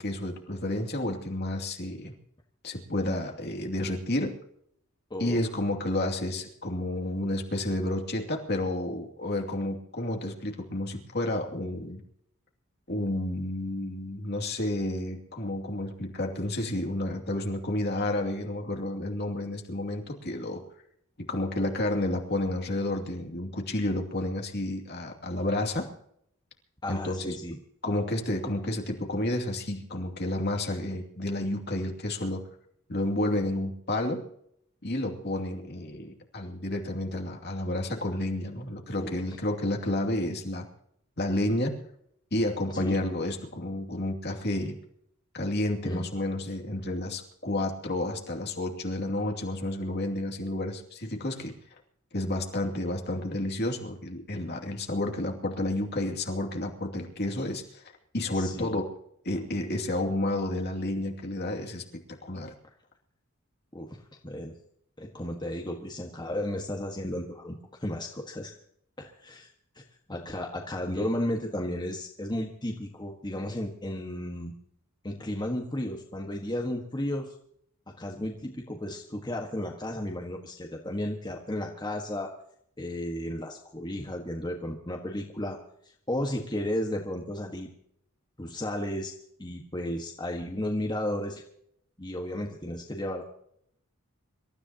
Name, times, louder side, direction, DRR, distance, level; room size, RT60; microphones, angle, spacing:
voice 1, 0.0-2.1 2.6-4.3 5.2-12.0 12.9-20.6 21.2-25.9 26.9-27.4 27.8-32.4 32.9-34.2 34.8-40.7 41.2-41.8 42.3-44.8 45.3-51.6 52.1-57.8 58.1-58.9 59.2-62.5, left 1 dB, 50° left, 2 dB, 2.6 m, -30 dB
voice 2, 26.8-27.6 39.0-39.2 42.7-43.0 45.8-46.0 58.3-58.8 63.7-64.0 64.2-64.5 65.0-68.5 69.0-69.5 69.7-69.8 70.1-74.5 75.0-77.3 78.0-82.3 82.8-85.6 86.1-87.7 88.4-89.1 89.4-91.4 92.0-93.3, left 1 dB, 20° left, 1 dB, 1.6 m, -33 dB
26.5 x 13.5 x 2.9 m, 0.70 s
head